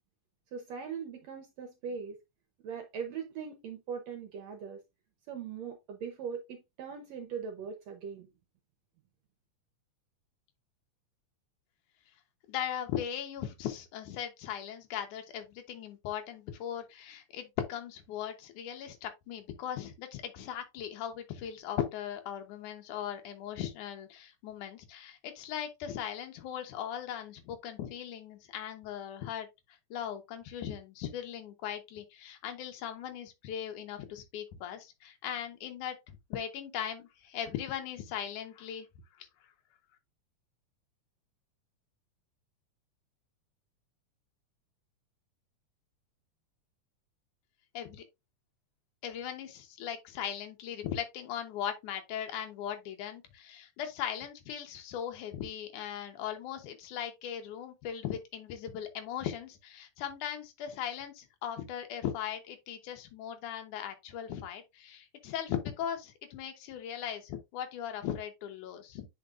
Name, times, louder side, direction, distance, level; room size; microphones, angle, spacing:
voice 1, 0.5-2.2 2.6-4.8 5.3-8.3, right 6 dB, 70° right, 1.9 m, -40 dB
voice 2, 12.5-29.5 29.9-36.0 36.3-38.9 39.2-39.3 47.7-48.0 49.0-69.1, left 9 dB, 85° left, 2.6 m, -38 dB
9.2 x 5.2 x 2.5 m
omnidirectional pair, 3.5 m